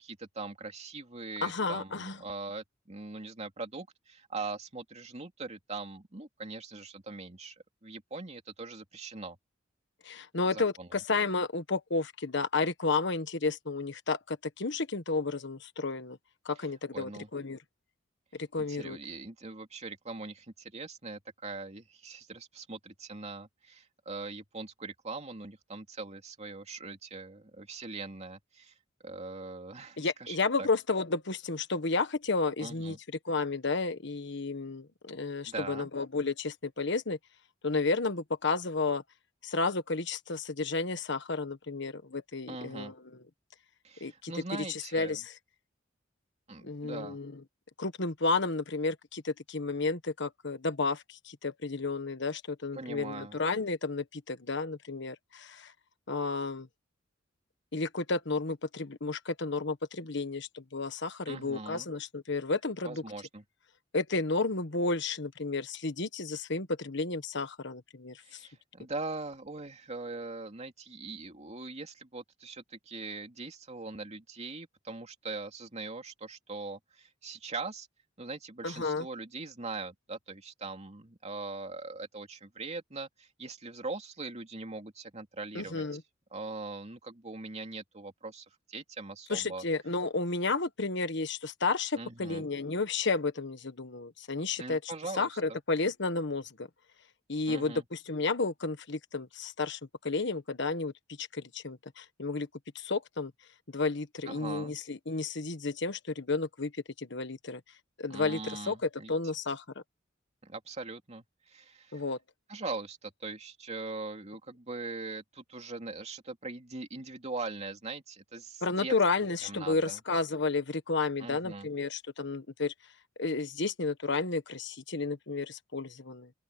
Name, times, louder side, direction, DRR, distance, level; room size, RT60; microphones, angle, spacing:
voice 1, 0.0-7.5 7.8-9.4 10.5-10.9 16.9-17.3 18.6-28.7 29.0-30.7 32.6-33.0 35.5-35.9 42.5-42.9 43.8-45.2 46.5-47.2 52.7-53.4 61.3-61.9 62.8-63.4 68.2-77.9 78.2-85.8 86.3-89.6 92.0-92.4 94.6-95.6 97.5-97.8 104.3-104.7 108.1-109.1 110.4-112.0 112.5-118.9 119.4-120.0 121.2-121.7, right 3 dB, 35° right, 2.7 m, -41 dB
voice 2, 1.4-2.2 10.0-16.2 16.4-17.6 18.4-19.0 30.0-33.0 33.2-37.2 37.6-39.0 39.4-42.9 44.0-45.3 46.6-47.4 47.8-55.7 56.1-56.7 57.7-63.0 63.9-68.4 78.6-79.0 85.5-86.0 89.3-94.9 95.2-96.7 97.3-100.9 101.2-102.5 102.7-103.3 103.7-106.7 107.0-107.6 108.0-109.8 111.9-112.2 118.6-122.7 123.2-126.3, left 3 dB, 65° left, 1.5 m, -32 dB
open air
head